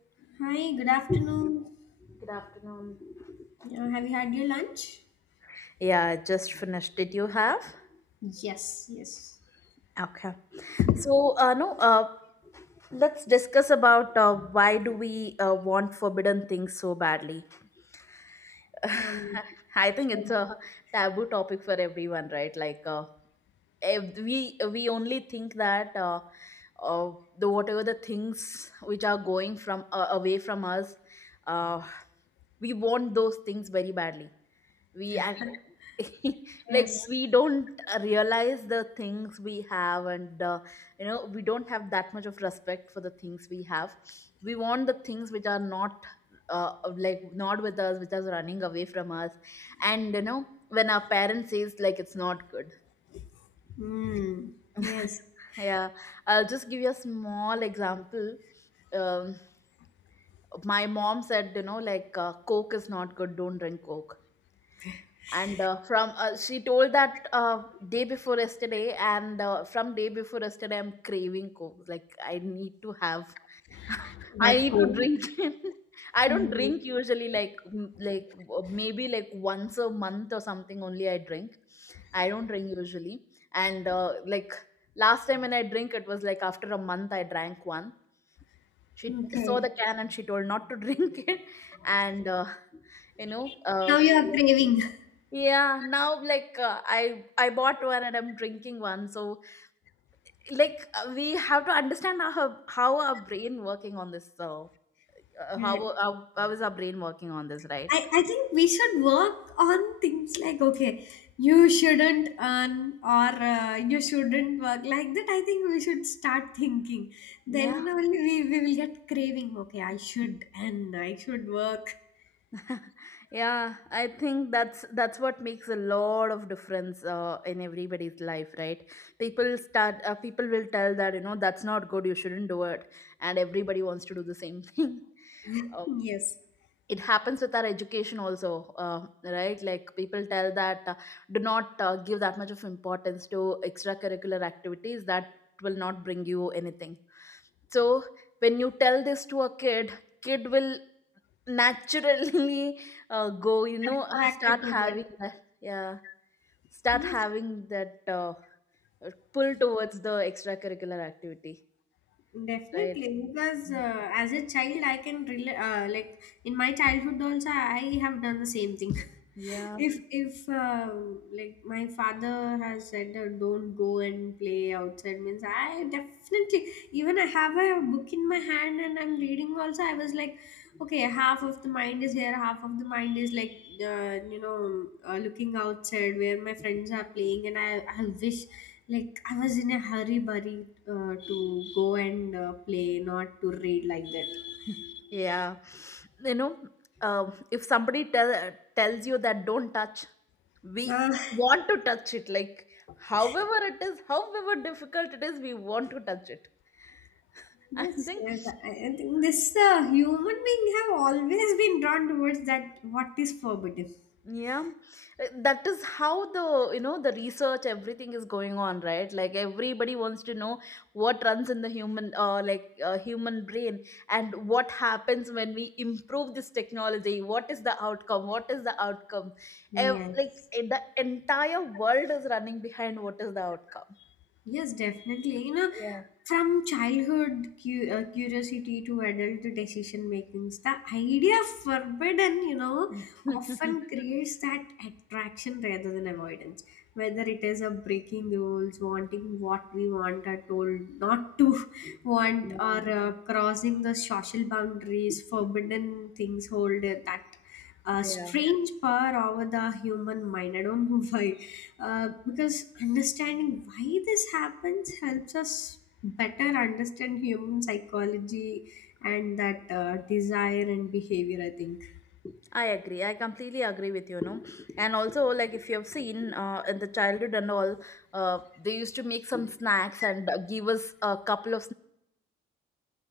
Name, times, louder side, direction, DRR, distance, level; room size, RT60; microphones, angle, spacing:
voice 1, 0.4-1.6 3.6-5.0 8.2-9.3 10.8-11.0 18.9-19.4 20.1-20.3 35.1-35.5 35.8-36.0 36.7-36.9 53.1-53.2 53.8-54.5 54.8-55.2 55.5-55.7 64.8-65.7 73.7-75.0 76.3-76.7 77.3-77.4 89.1-89.6 93.4-93.5 93.8-95.0 105.6-105.8 107.9-121.9 135.4-136.3 153.8-154.9 156.0-156.1 156.9-157.2 162.3-169.1 169.4-176.1 176.3-195.4 200.8-201.4 203.2-203.3 207.7-213.9 229.7-230.1 234.5-236.0 236.3-265.8 266.0-271.9 280.0-280.1, left 12 dB, 70° left, 15 dB, 0.6 m, -29 dB
voice 2, 2.2-3.5 5.4-7.8 10.0-12.2 12.5-12.7 12.9-17.6 17.9-23.1 23.8-32.0 32.6-34.3 35.0-35.6 36.0-46.1 46.5-52.7 54.8-55.1 55.4-58.4 58.9-59.4 60.5-64.1 65.3-83.2 83.5-84.6 85.0-87.9 89.0-92.6 92.9-94.0 94.2-94.4 95.3-99.7 100.4-104.7 105.4-107.9 117.5-117.9 122.5-135.9 136.9-145.3 145.6-147.4 147.7-148.1 148.4-150.8 151.5-155.3 155.6-156.0 156.8-158.4 159.0-161.6 162.7-163.0 163.7-163.8 169.4-169.8 194.7-194.8 195.1-196.6 197.0-200.1 200.6-200.9 201.3-206.4 206.8-207.0 207.4-207.5 207.8-208.5 214.3-233.8 235.7-236.0 242.9-243.8 252.4-252.8 258.0-258.4 272.5-281.7, left 3 dB, 15° left, 17 dB, 0.5 m, -30 dB
17.0 x 5.9 x 7.7 m, 0.83 s
cardioid pair, 90°, 20 cm